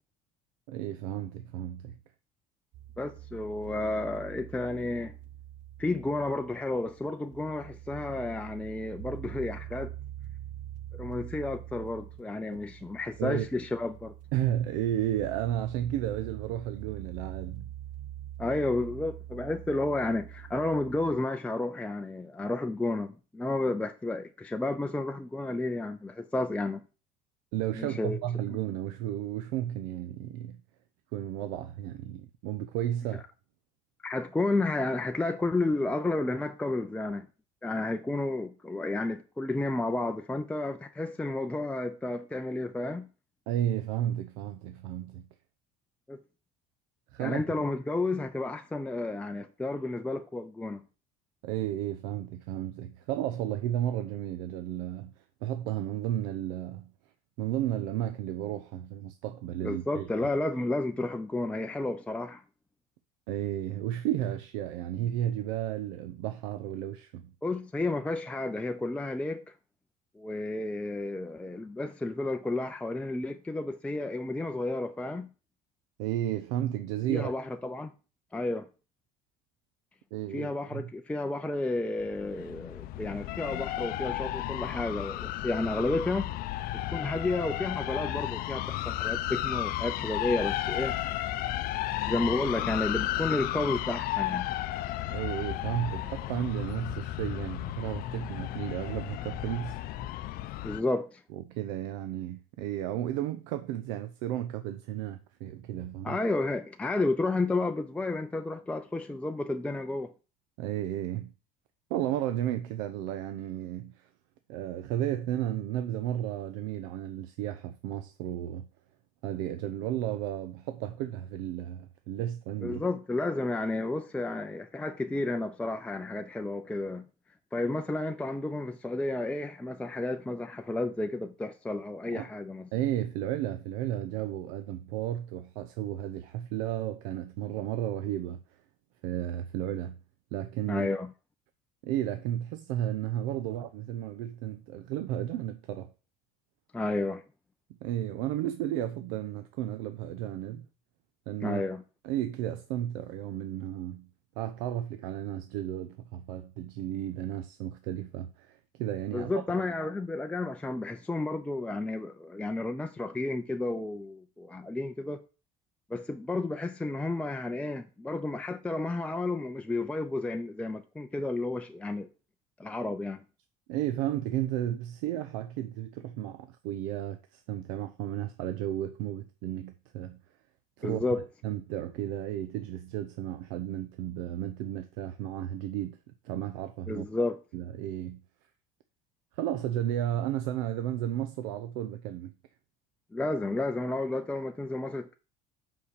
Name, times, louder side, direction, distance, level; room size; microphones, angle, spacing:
voice 1, 0.7-2.0 13.2-13.5 14.3-17.7 27.5-30.6 31.1-33.2 43.5-45.3 47.1-47.4 51.4-55.1 55.4-56.9 57.4-60.1 63.3-67.3 76.0-77.3 80.1-80.9 95.1-99.8 101.3-106.2 110.6-111.3 111.9-114.1 114.5-118.7 119.2-122.8 132.1-132.3 132.7-138.4 139.0-140.0 140.3-140.9 141.8-145.9 147.8-150.7 151.3-151.6 152.0-154.1 154.4-159.4 173.7-180.2 180.8-181.1 181.4-186.0 186.2-187.1 187.5-188.2 189.3-192.3, right 12 dB, 85° right, 0.7 m, -33 dB
sound 1, 2.7-21.2, right 12 dB, 45° right, 0.7 m, -44 dB
voice 2, 3.0-5.2 5.8-9.9 11.0-14.1 18.4-26.8 27.8-28.2 28.5-28.6 34.0-37.3 37.6-43.1 46.1-46.2 47.2-50.8 59.6-62.4 67.4-69.5 70.2-75.3 77.1-77.9 78.3-78.7 80.3-86.3 86.9-91.0 92.1-94.5 100.6-101.2 106.0-110.1 122.6-127.0 127.5-132.7 140.7-141.1 146.7-147.2 151.4-151.8 159.1-165.2 165.9-172.1 172.6-173.2 180.8-181.2 186.9-187.4 193.1-195.1, left 2 dB, 5° left, 0.5 m, -31 dB
City hum with ambulance and kids, 82.0-100.8, left 14 dB, 55° left, 0.6 m, -33 dB
5.6 x 5.5 x 6.6 m
cardioid pair, 130°, 18 cm